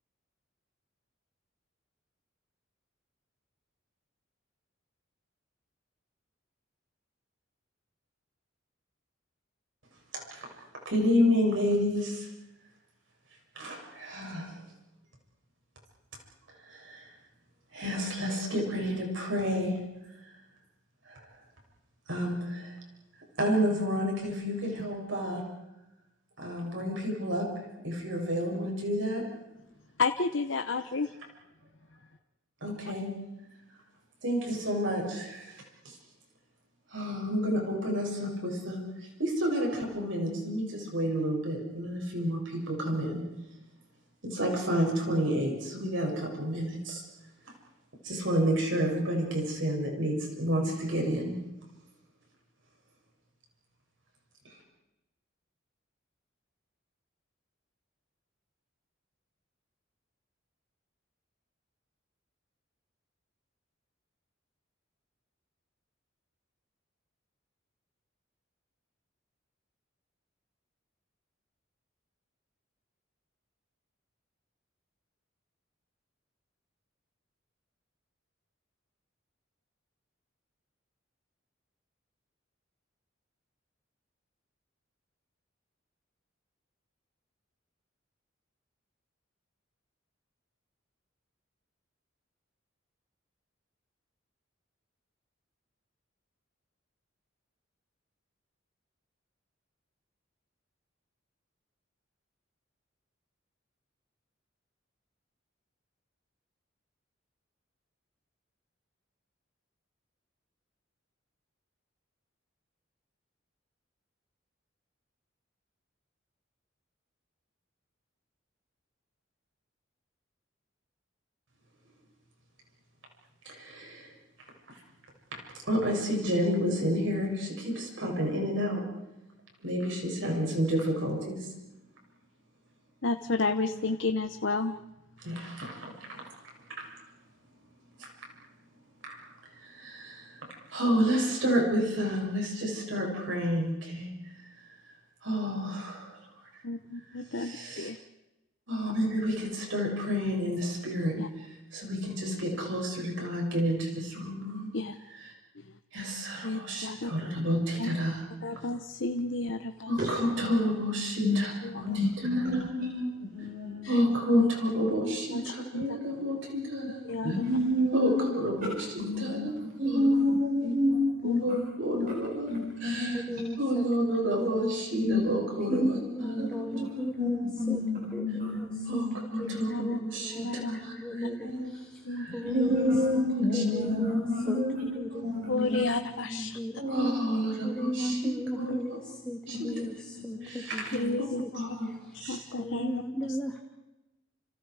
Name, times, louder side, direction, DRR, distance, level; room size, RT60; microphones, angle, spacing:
voice 1, 10.1-10.5 10.9-12.3 13.6-14.5 16.7-17.1 17.7-19.8 21.1-21.2 22.1-22.7 23.4-25.4 26.4-27.5 27.8-29.3 32.6-33.1 34.2-35.5 35.9-36.0 36.9-38.8 39.2-43.2 44.2-47.0 48.0-51.4 123.5-124.1 125.3-125.4 125.7-128.8 129.6-131.5 135.2-136.2 136.7-136.9 138.0-138.1 139.0-139.2 139.6-140.4 140.7-144.1 145.2-146.2 147.4-147.9 148.7-151.5 151.7-154.7 155.9-158.2 159.9-162.0 162.3-162.6 163.9-167.4 167.8-170.0 170.6-170.7 171.4-172.5 172.8-173.2 173.6-176.7 178.9-181.7 182.1-182.4 183.5-183.6 185.1-185.2 186.9-189.0 189.5-189.7 190.4-191.3 191.5-191.9 192.2-192.4, equal, 70° right, 0 dB, 7.3 m, -30 dB
voice 2, 30.0-31.1 32.9-33.0 133.0-134.8 146.6-148.0 151.2-151.3 154.7-155.0 155.6-155.7 156.4-157.1 157.8-158.0 158.4-159.9 161.6-161.9 163.8-164.0 164.3-164.5 165.3-166.0 167.0-167.4 171.2-171.4 179.7-180.0 180.4-180.7 182.0-182.4 185.5-186.6 188.6-188.8 189.5-189.6 190.9-191.6 192.1-193.4, left 3 dB, 65° left, 8 dB, 0.9 m, -32 dB
voice 3, 161.8-164.1 164.8-164.9 167.2-168.2 168.6-168.7 169.0-172.1 172.5-173.4 175.0-175.2 176.4-176.5 176.7-179.6 180.4-180.5 182.4-185.8 186.8-187.1 189.5-189.9 190.1-190.5, left 1 dB, 45° right, 0 dB, 4.6 m, -29 dB
voice 4, 173.1-174.5 175.7-177.8 178.1-179.0 179.4-182.9 183.5-184.6 185.0-185.8 186.3-186.7 187.6-189.0 189.3-189.4 189.6-190.4 190.7-191.5 192.6-193.6, equal, 5° left, 0 dB, 2.2 m, -36 dB
29.5 x 29.5 x 4.9 m, 0.96 s
head